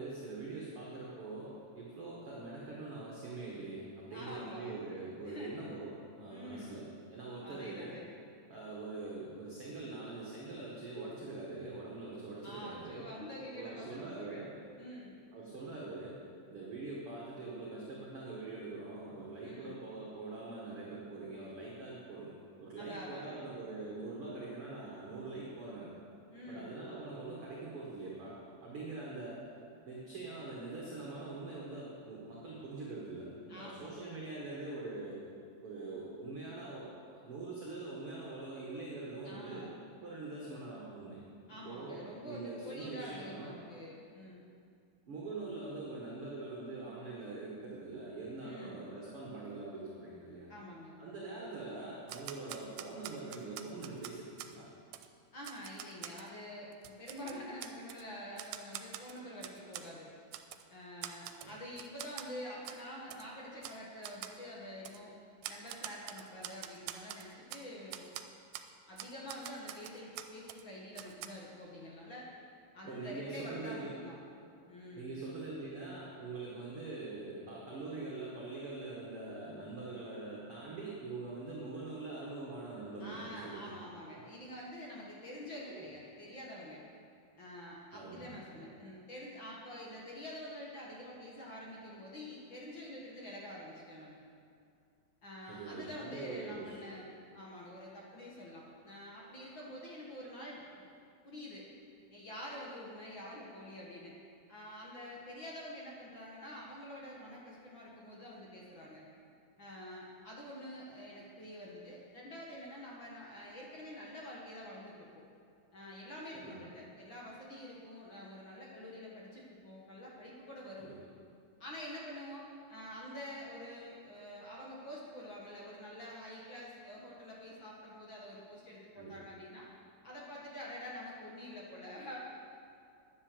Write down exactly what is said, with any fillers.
ஸ் வீடியோஸ் பார்க்குறப்போ, எவ்ளோ க மெனக்கெடணும்னு அவசியமே இல்லையே! அப்படிங்கிற மாரி ஆமா. ஒரு ஒரு எண்ணம் வரும் அ ம். மனசுல. ஏன்னா ஒருத்தரு அதேதாங்க. அ ஒரு ஒரு செங்கல் நாலஞ்சு செங்கல வச்சு உடைச்சுக்கிறாரு. உடம்புல வச்சு ஆ உடைச்சுக்கிறாரு. இதோ அந்த வீடியோ அவர் தான் பார்க்க நான் சொன்னாரு சொல்றேன். ம். அவர் சொன்னாரு, "இந்த வீடியோ பார்த்துட்டு இவ்ளோ கஷ்டப்பட்டு நாங்க வீடியோ எடுக்கிறோம். ஒரு லைக் கூட ம். போக போடாம நெறைய பேர் போடுறீங்க. ஒரு லைக்காவது போடுங்க. ஒரு லைக் அதான், போட்டா அதான். உனக்கு ஒரு நூறு ரூபா கிடைக்கும்னா, நான் நூறு லைக் போடுறேன். பட் ம். அதனால உனக்கு ஒண்ணும் கிடைக்க போறது இல்லையேப்பா!" அப்படிங்கிற அந்த நிச்சயம், அந்த நிதர்சனமான உண்மை வந்து ப் மக்கள் புரிஞ்சுக்கிறது இல்ல. இந்த ஆமாங்க. சோசியல் மீடியாங்கிறது ஒரு ஒரு உண்மையான நூறு சதவீதம் உண்மையான உலகம் இல்லைங்கிறதும் வந்து ஆ. ஒரு நிதர்சனமான உண்மை. இப்போ ஆமாங்க. ரொம்ப நீங்க வந்து பொய் சொன்ன தான் விஷயம் அதிகமா இருக்கு. ம். முகநூல்ல வந்து உங்க நண்பர்கள் வந்து ஆன்லைன்ல இருக்கிறதில்ல. இருந்தாலும் ம். ரெஸ்பாண்ட் பண்ணல அப்படின்னு சொல்றீங்க இல்லையா? ஆமாங்க. அந்த நேரத்துல அவங்களோட ஃபோன் நம்பர் நீங்க ஃபோன் பண்ணி பேசியிருக்கீங்களா? ஆஹா இல்லைங்க. அது பெரும்பாலான நேரங்கள்ல வந்து ஃபோன் நம்பர் வரைக்கும் போகாது. அ அது இப்ப தான் வந்து அப்ப நான் நான் படிச்ச காலத்துல வந்துட்டு அது என்னமோ நம்பர் ஷேர் பண்ணக்கூடாது அப்படிங்கிற மாரி நெனச்சுட்டு, அதிகமா வந்து அந்த பேசிக் Facebook ஐடியில மட்டும் தான் இருக்கும் அப்படிங்கிறனால, இப்ப அந்த நீங்க ரிப்ளை சொல்றது வந்தா மட்டும் தான். ம். நீங்க சொல்றது எப்படின்னா, உங்களுக்கு வந்து அ கல்லூரிகள்ல, பள்ளிகள்ல இருந்த நண்பர்கள தாண்டி, இவங்க வந்து முகநூல்ல அறிமுகமான ஆ நண்பர்கள் அப்படின்னு சொல்றீங்க. ஆமா, ஆமாங்க. இவங்க வந்து நமக்கு தெரிஞ்சவங்க கிடையாது. தெரியாதவங்க. அ அப்படிதான் நான் சொன்னேன். ம். தெரி அப்ப இந்த தெரியாதவங்கள்ட்ட அதிகமா பேச ஆரம்பிக்கும்போது, தெரிஞ்சவங்ககிட்டருந்து விலக ஆரம்பிச்சுட்டேன் நானு. ஆ இது அதுதான் வந்து நடக்கிற ஒரு நான் பண்ண விஷயம். ஆமாங்க. ஒரு தப்புன்னே சொல்லலாம். அ அப்படி இருக்கும்போது எனக்கு ஒரு நாள் புரியுது. யார் வந்து உண்மை, யாரு போலி அப்படின்னு. ஆ அந்த தெரியாதவங்க என்ன பண்றாங்கன்னா, அவங்களோட மன கஷ்டமா இருக்கும்போது தான் வந்து பேசுறாங்க. ஆ அது ஒண்ணு எனக்கு புரிய வந்தது. ரெண்டாவது என்னன்னா, நம்ம ந அ ஏற்கனவே நல்ல வாழ்க்கைய தான் வாழ்ந்துட்டு இருப்போம். அ எல்லாமே இருக்கு கண்டிப்பா. நம்மள்ட்ட. எல்லா வசதியும் இருக்கும். அ ஒரு நல்ல கல்லூரியில படிச்சுட்டு இருப்போம். நல்லா படிப்பு கூட வரும். கண்டிப்பா. ஆனா என்ன பண்ணுவோம், அ அந்த ஒரு அ அவங்க போஸ்ட் போடுவாங்கல்ல, ஒரு நல்ல ஹை கிளாஸ் ஹோட்டல்ல போய் சாப்பிடும்போது அத ஒரு போஸ்ட் எடுத்து கண்டிப்பா. போட்டாங்க அப்படின்னா, அத பார்த்துட்டு அடடா! நமக்கு ஒண்ணும் இல்ல போல.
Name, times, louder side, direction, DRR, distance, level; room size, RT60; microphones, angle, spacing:
voice 1, 0.0-1.5 1.8-5.9 6.2-8.0 8.5-13.1 13.5-14.5 15.3-16.2 16.5-22.3 22.6-25.9 26.5-28.3 28.6-29.4 29.9-35.2 35.6-39.7 40.0-41.2 41.6-43.6 45.1-50.5 51.0-54.7 61.4-61.6 72.8-73.9 74.9-83.7 84.1-84.2 85.7-85.8 87.9-88.7 95.5-96.8 116.3-116.7 120.8-120.9 129.0-129.2, right 3 dB, 45° right, -5 dB, 2.1 m, -43 dB
voice 2, 4.1-4.7 5.3-5.6 6.3-6.8 7.4-8.1 12.4-14.5 14.8-15.2 19.4-19.8 22.8-23.4 26.3-26.8 33.5-34.1 39.2-39.7 41.5-44.4 48.4-48.9 50.5-51.0 55.3-60.1 60.7-65.1 65.5-68.0 68.9-72.3 72.7-74.2 74.7-75.1 83.0-86.8 87.4-94.2 95.2-100.8 101.2-101.6 102.1-104.1 104.5-109.0 109.6-115.2 115.7-120.9 121.6-129.7 130.0-132.2, left 1 dB, 45° left, -4 dB, 1.7 m, -47 dB
Typewriter, 52.1-54.5 54.9-55.1 55.4-56.3 56.7-58.0 58.4-59.9 60.3-60.6 61.0-61.5 61.8-62.3 62.6-62.8 63.1-63.2 63.6-63.8 64.0-64.4 64.8-65.0 65.4-67.6 67.9-68.2 68.5-68.7 69.0-70.6 71.0-71.3, right 12 dB, 90° right, 2.4 m, -45 dB
10.5 x 9.9 x 6.8 m, 2.4 s
omnidirectional pair, 4.2 m